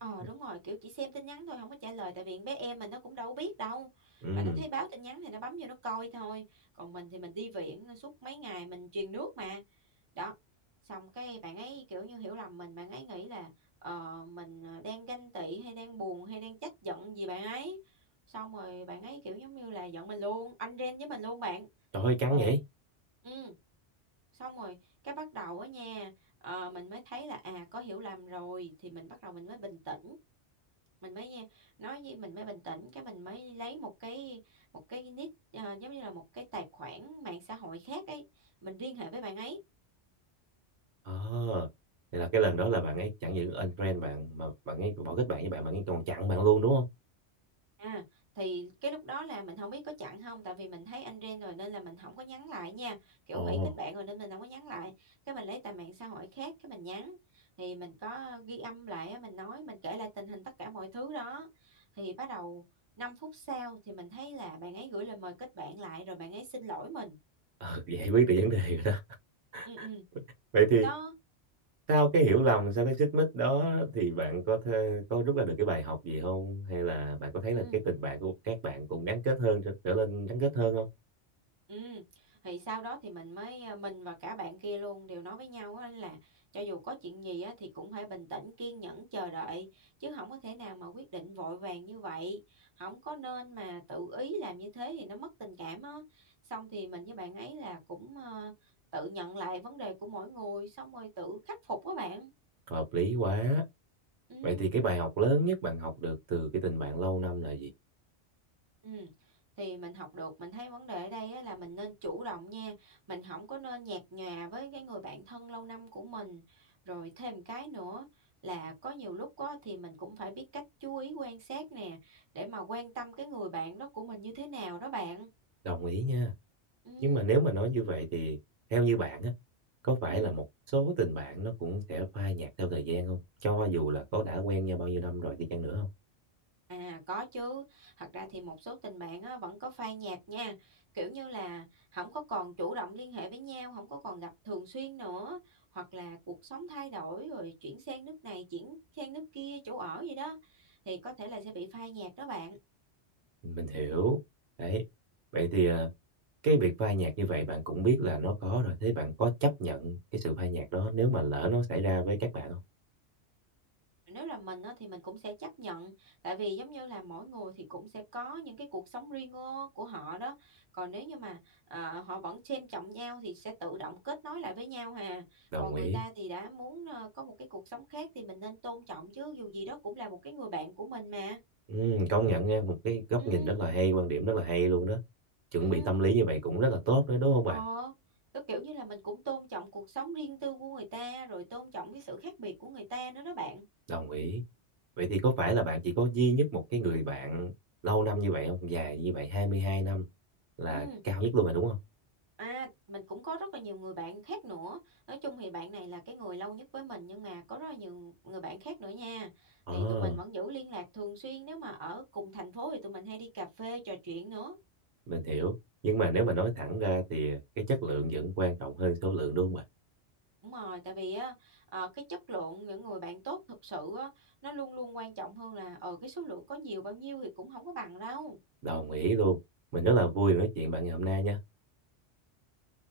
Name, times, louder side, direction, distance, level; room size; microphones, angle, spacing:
voice 1, 0.0-9.6 10.1-10.3 10.8-13.5 13.8-17.8 18.3-21.7 22.3-22.6 23.2-23.6 24.3-24.8 25.0-26.1 26.4-30.2 31.0-35.3 35.5-39.6 47.8-48.0 48.4-62.6 63.0-67.2 69.6-70.1 70.8-71.1 77.5-77.8 81.7-98.5 98.9-102.3 104.3-104.7 108.8-109.1 109.6-118.1 118.4-125.3 126.8-127.3 130.0-130.3 136.7-152.6 164.1-181.4 183.2-183.5 185.6-185.9 187.5-187.9 188.5-193.6 200.7-201.0 202.4-214.6 220.4-223.4 223.6-228.4, right 2 dB, 25° right, 0.7 m, -41 dB
voice 2, 4.2-4.6 21.9-22.6 41.1-41.7 42.1-46.8 53.3-53.7 67.6-69.0 69.5-69.9 70.5-70.9 71.9-80.9 102.7-103.6 104.4-107.7 125.6-126.3 127.0-128.4 128.7-129.3 129.8-130.4 130.7-135.9 153.4-154.2 154.6-154.8 155.3-155.9 156.4-162.6 175.5-176.0 181.7-185.0 185.5-187.6 193.9-194.4 195.0-197.5 197.8-200.0 200.6-201.8 209.7-210.2 215.1-215.5 215.8-219.6 228.6-229.4 229.7-231.4, right 2 dB, 70° right, 1.0 m, -29 dB
2.3 x 2.2 x 2.6 m
omnidirectional pair, 1.2 m